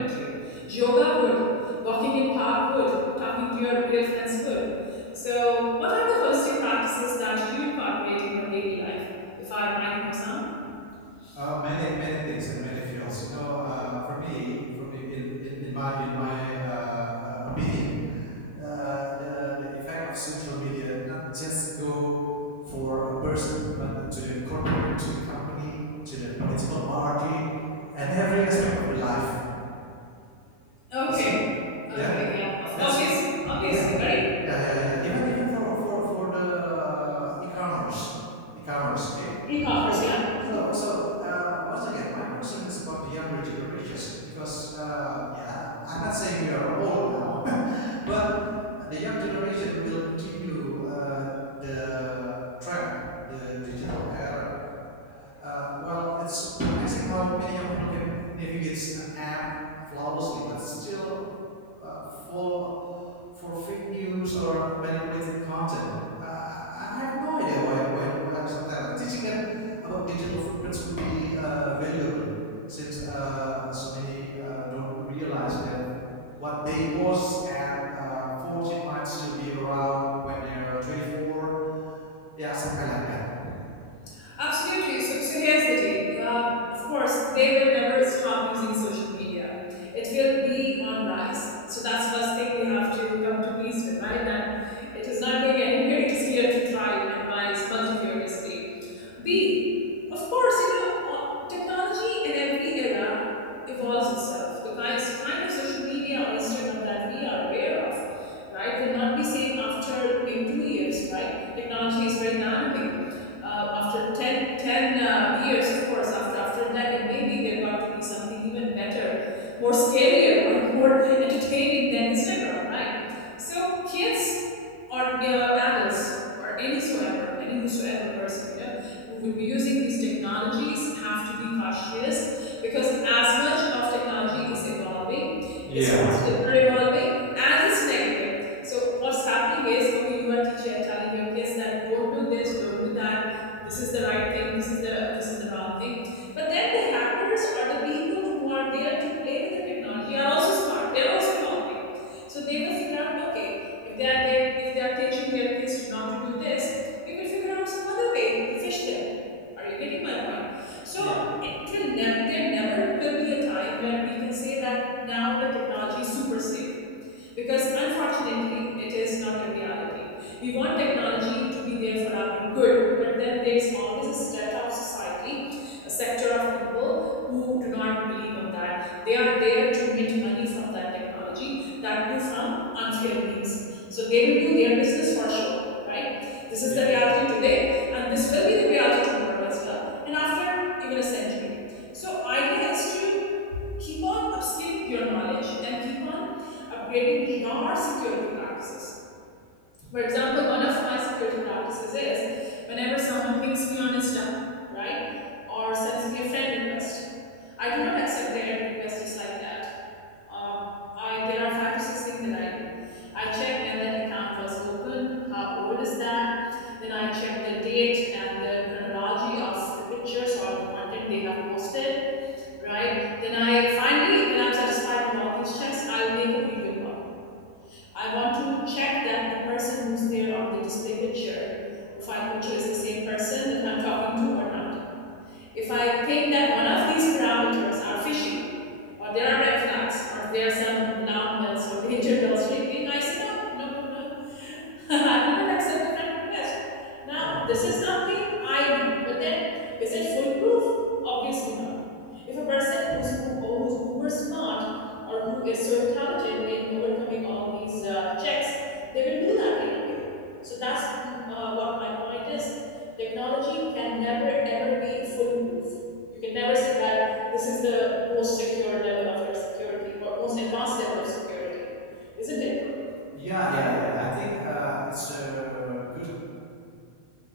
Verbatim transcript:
Yoga would, walking in park would, talking to your peer friends would. So what are the holistic practices that you incorporate in your daily life, if I might know some? Uh, many many things and many fields. You know, uh, for me, for me, in in, in my in my uh, uh, opinion, uh, the the effect of social media not just go for a person, but to the corporate, to the company, to the political party, and every aspect of your life. So, Okay, yeah, okay, yeah. Of- that's Obvious, yeah. obviously, right? Yeah, yeah, yeah. Even even for for for the uh, e-commerce, e-commerce. Okay. E-commerce, yeah. So so uh, once again, my concern is about the younger generations because uh, yeah, I'm not saying we are old now, but the young generation will continue uh, the trend, the digital era. Uh, well, it's amazing how many young people can navigate an app flawlessly, but still uh, fall for fake news or manipulated content. Uh, I I have no idea why, why, why sometimes teaching them about digital footprints would be uh, valuable since uh, so many uh, don't realize that what they post at uh, fourteen might still be around when they're twenty-four. Yeah, something like that. Absolutely. So, so here's the deal. Um, of course, they will never stop using social media. It will be on rise. So that's first thing we have to come to peace with, right? That it is not going anywhere. It is here to thrive and rise multifariously. B, of course, you know, uh, technology in every era evolves itself. The kind, the kind of social media or Instagram that we are aware of, right, will not be same after in two years, right? Technology is very dynamic. Uh, after ten, ten uh, years, of course, after, after a decade, maybe there got to be something even better, more scarier, or more entertaining than Instagram, right? So kids or uh, adults or any soever, any whosoever person, you know, who would be using these technologies have to be cautious because as much of technology is evolving, it's Yeah. positive or evolving and it's negative. So what's happening is, okay, you are teacher telling your kids that don't do this, don't do that. This is the right thing. This is the this is the wrong thing. But then the hackers or the people who are there to play with the technology are also smart. They're also evolving. So they will figure out, okay, if they are there, if they are teaching their kids not to do this, we will figure out some other way to fish them. Are you getting my point? So Yeah. it will never there never will be a time when we can say that now the technology is super safe. Because unfortunately, it is not a reality. We want technology to be there for our good, but then there's always a set of society, a sector of people who do not believe on that. They are there to make money from that technology, that too from unfair means. So they will do their business for sure, right? This is the Yeah. reality today, and this will be the reality tomorrow as well, and after even a century. So idea is to keep on upskilling your knowledge and keep on upgrading your security practices. For example, one of my security practices is whenever someone pings me on Insta, right, or sends me a friend request, I do not accept their request just like that. Um, I there are five to six things that I do. I check when that account was opened, how old is that, then I check the date and the chronology of the pictures or the content they have posted, right? Then I finally, when I'm satisfied with all these checks, I'll make a video call. I want to check that the person who's there on the display picture, profile picture is the same person that I'm talking to or not. If I think that one of these parameters are fishy, or there are red flags, or if there are some alarm bells or danger bells ringing, I say no, no, no, no. I do not accept the friend request. Now, this is something I do, but then is it foolproof? Obviously not. If a person who's, who- who's uber smart or who is so intelligent in overcoming all these uh, checks, they will do that anyway. So that's uh, what my point is. Technology can never ever be foolproof. You can never say that this is the most secure level of your security or most advanced level of security, isn't it? Yeah, yeah, yeah. I think uh, it's a good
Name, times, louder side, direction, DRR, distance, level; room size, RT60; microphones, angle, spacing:
voice 1, 0.1-9.0 9.4-10.5 11.2-11.4 30.9-31.4 31.9-33.2 33.4-34.4 39.5-40.6 84.1-99.6 100.1-103.3 103.7-124.3 124.9-138.4 138.6-143.3 143.6-151.8 152.1-153.5 153.8-156.7 157.0-159.0 159.6-161.2 161.6-166.7 167.1-193.3 193.8-198.9 199.9-204.3 204.7-205.0 205.5-207.0 207.6-209.7 210.3-210.7 210.9-222.0 222.4-227.0 227.7-231.5 231.9-234.7 235.3-238.4 239.0-249.5 249.8-250.7 251.0-251.7 252.1-254.7 255.0-258.5 258.9-260.0 260.4-262.5 263.0-265.6 266.1-271.7 272.2-272.6, left 1 dB, 70° left, -6 dB, 1.2 m, -26 dB
voice 2, 11.3-22.1 22.7-25.8 26.0-29.6 31.1-31.3 31.9-32.1 32.7-33.0 33.4-34.0 34.4-38.2 38.5-39.5 39.8-40.0 40.5-51.3 51.6-52.9 53.3-54.5 55.0-61.2 61.8-63.0 63.4-72.2 72.7-75.8 76.3-83.5 99.0-99.3 103.6-103.7 128.4-128.5 135.7-136.1 154.0-154.1 160.8-161.2 186.7-186.8 191.9-192.0 231.9-232.0 238.9-239.0 247.2-247.5 252.9-253.0 269.6-269.7 273.1-276.1, right 1 dB, 10° right, -12 dB, 0.4 m, -29 dB
2.7 x 2.1 x 3.6 m, 2.5 s
omnidirectional pair, 1.5 m